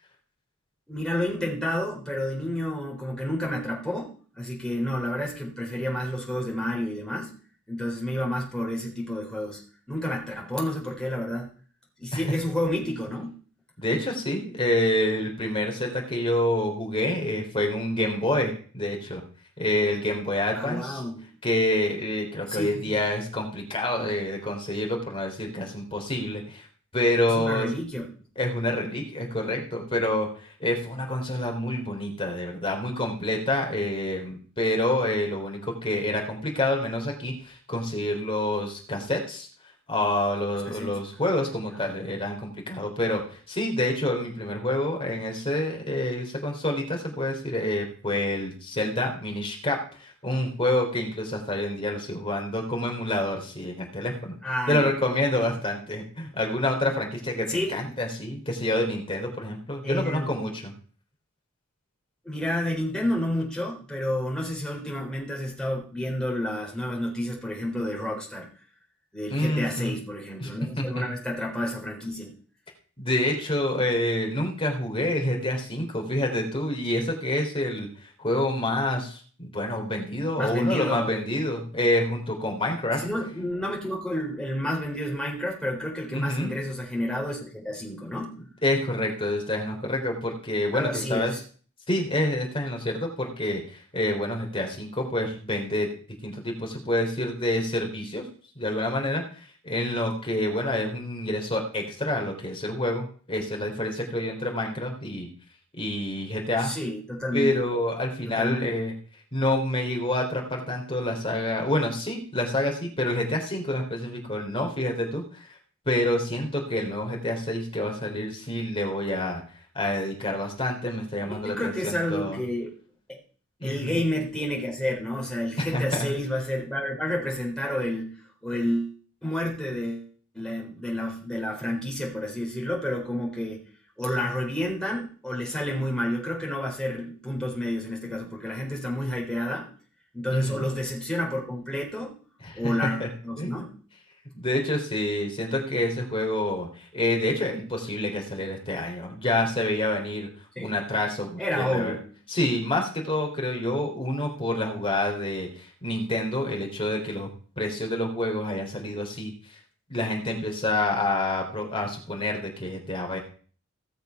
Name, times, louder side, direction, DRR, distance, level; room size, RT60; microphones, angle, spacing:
voice 1, 0.9-7.3 7.7-9.6 9.9-11.5 12.0-13.3 20.5-21.3 22.5-23.0 27.3-28.1 40.7-41.0 41.5-41.9 54.4-54.9 55.3-55.5 57.5-58.0 59.8-60.3 62.2-68.5 69.1-72.3 80.4-81.2 83.0-88.4 90.7-91.4 106.6-107.5 108.3-108.7 121.2-122.7 123.1-123.2 123.6-128.9 129.2-130.1 130.3-133.6 134.0-139.7 140.1-142.1 142.5-143.7 150.6-150.8 151.4-152.0, left 1 dB, 5° left, -3 dB, 4.1 m, -30 dB
voice 2, 13.8-19.2 19.6-21.0 21.4-26.7 26.9-27.7 28.4-39.5 39.9-49.8 50.0-54.4 54.7-60.7 69.3-69.9 70.4-70.5 70.8-71.0 73.0-83.0 86.1-86.5 88.6-91.3 91.9-95.9 96.2-98.2 98.5-99.2 99.6-105.3 105.7-106.7 107.3-108.9 109.3-115.5 115.8-119.4 119.7-122.4 123.6-124.0 125.6-126.1 140.3-140.6 142.4-143.1 143.4-143.5 144.3-150.3 150.6-152.0 152.3-157.3 157.6-159.3 159.9-163.2, left 1 dB, 25° left, 1 dB, 3.3 m, -27 dB
17.0 x 6.7 x 5.8 m, 0.42 s
head